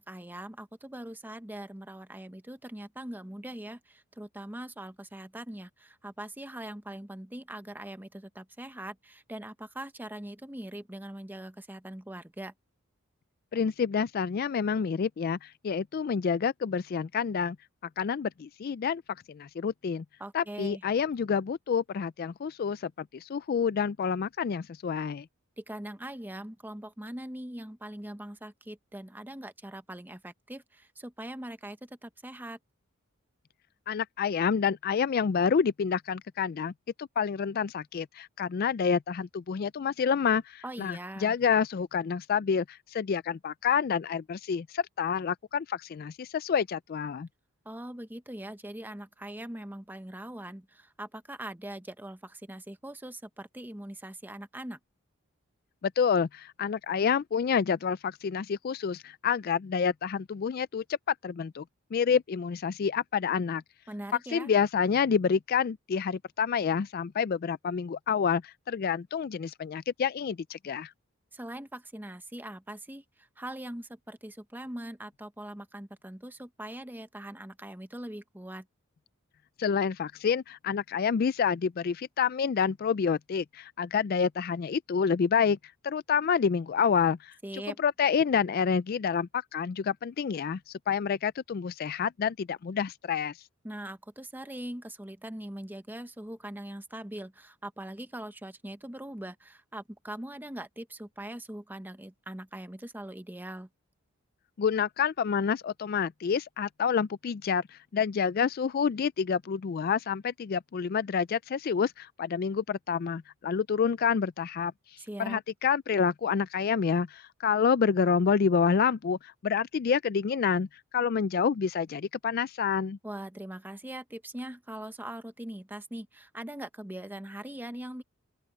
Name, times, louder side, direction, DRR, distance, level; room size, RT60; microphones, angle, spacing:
voice 1, 0.0-12.5 20.2-20.8 25.6-32.6 40.6-41.4 47.6-54.8 63.9-64.5 71.3-78.7 87.4-87.8 93.6-103.7 115.0-115.4 123.0-128.0, right 1 dB, 10° right, 0.9 m, -41 dB
voice 2, 13.5-17.6 18.0-19.0 19.3-20.0 20.3-25.3 33.9-36.7 37.0-47.3 55.8-61.6 61.9-63.6 64.3-70.9 79.6-85.6 85.8-87.3 87.8-90.6 90.9-93.3 104.6-114.7 115.2-120.7 120.9-123.0, left 6 dB, 45° left, 0.3 m, -28 dB
open air
head